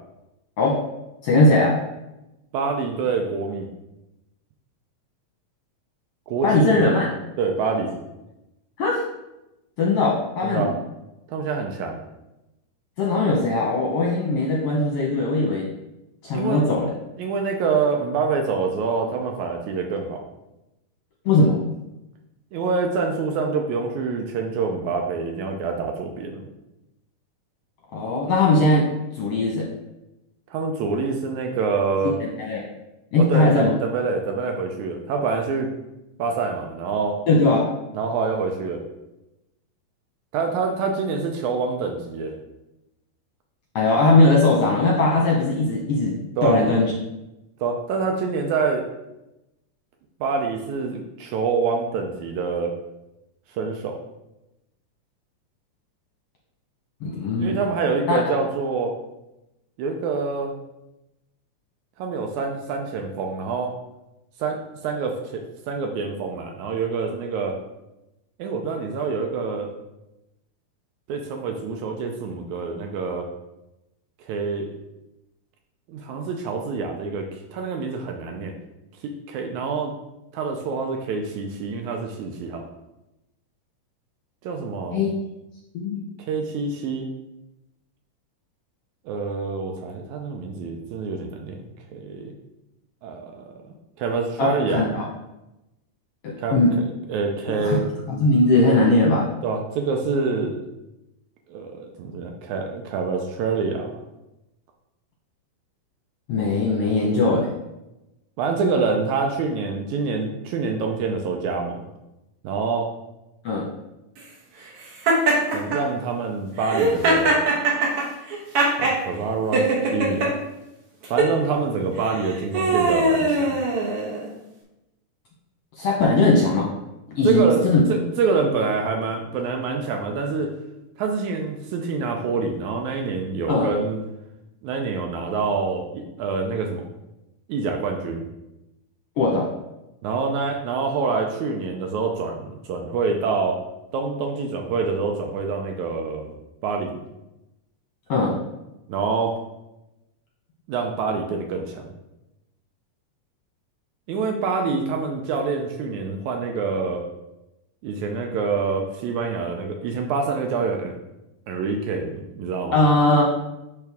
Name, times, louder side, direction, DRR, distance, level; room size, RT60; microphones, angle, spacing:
voice 1, 1.2-1.7 6.4-7.1 8.8-9.0 9.8-10.7 13.0-15.6 16.2-16.9 21.2-21.6 27.9-28.9 29.1-29.6 32.2-32.6 33.1-33.7 37.3-37.6 43.7-46.1 46.4-46.9 57.0-57.6 58.1-58.4 84.9-85.1 85.7-86.0 94.4-95.0 96.2-96.7 97.5-97.8 98.2-99.3 106.3-107.5 113.4-113.6 125.8-126.7 127.1-127.8 133.5-133.7 139.2-139.4 148.1-148.4 162.7-163.2, left 2 dB, 65° left, -2 dB, 1.5 m, -19 dB
voice 2, 2.5-3.7 6.3-7.1 7.4-8.0 10.4-10.7 11.3-12.0 16.3-16.7 17.2-20.2 22.5-26.5 30.5-32.2 33.2-35.7 36.2-37.2 37.9-38.8 40.3-42.4 46.4-46.6 47.6-48.9 50.2-52.7 53.5-54.0 57.3-58.9 59.8-60.5 62.0-63.8 64.4-67.6 68.4-69.7 71.1-73.3 74.2-74.7 75.9-78.5 79.0-79.9 80.3-82.7 84.4-85.1 86.2-87.1 89.1-91.6 91.9-92.3 93.0-94.8 96.4-97.9 99.4-100.7 101.5-104.0 108.4-111.9 112.4-112.9 115.5-117.5 118.8-120.3 121.1-123.6 127.2-130.5 131.0-134.0 134.6-136.9 137.5-138.3 140.0-143.6 143.9-146.3 146.6-147.0 148.9-149.4 150.7-151.9 154.1-157.0 157.8-160.9 161.5-162.8, right 4 dB, 75° right, 3 dB, 1.9 m, -26 dB
Laughter, 115.1-115.8 116.6-119.0 119.5-120.3 121.0-121.3 122.1-124.3, right 2 dB, 55° right, 1.9 m, -21 dB
10.5 x 3.6 x 3.5 m, 0.94 s
omnidirectional pair, 3.7 m